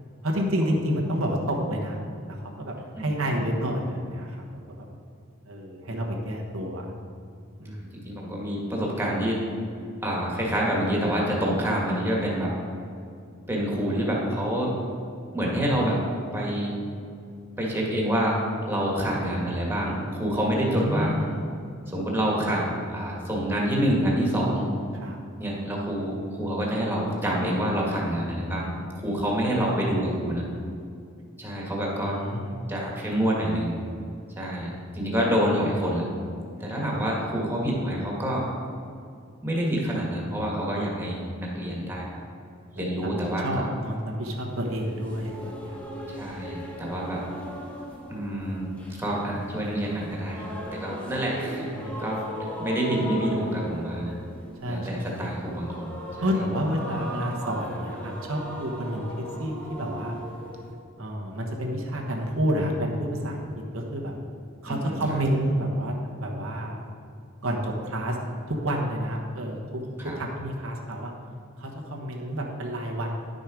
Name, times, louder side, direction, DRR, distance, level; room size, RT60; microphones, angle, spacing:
voice 1, 0.2-2.0 2.6-4.4 4.8-4.9 5.5-6.9 7.6-7.9 20.3-21.4 25.0-25.2 32.0-32.5 36.6-36.8 42.7-43.1 43.4-45.8 51.7-52.1 54.6-55.0 56.2-60.2 61.0-63.5 63.7-64.1 64.6-66.8 67.4-69.8 70.1-71.1 71.6-73.1, equal, 80° right, 0 dB, 1.3 m, -29 dB
voice 2, 7.6-9.4 10.0-12.5 13.5-14.8 15.3-16.0 16.3-16.7 17.6-21.1 21.9-24.7 25.4-28.7 29.0-30.4 31.4-32.2 32.7-33.8 34.4-36.1 36.6-38.5 39.4-42.0 42.8-43.6 46.1-47.2 48.1-48.7 49.0-51.7 52.0-54.1 54.7-56.3 64.7-65.2 70.0-70.1, equal, 10° right, -3 dB, 1.7 m, -27 dB
sound 1, 44.5-60.7, equal, 5° left, 1.1 m, -38 dB
10.5 x 6.4 x 5.0 m, 2.4 s
head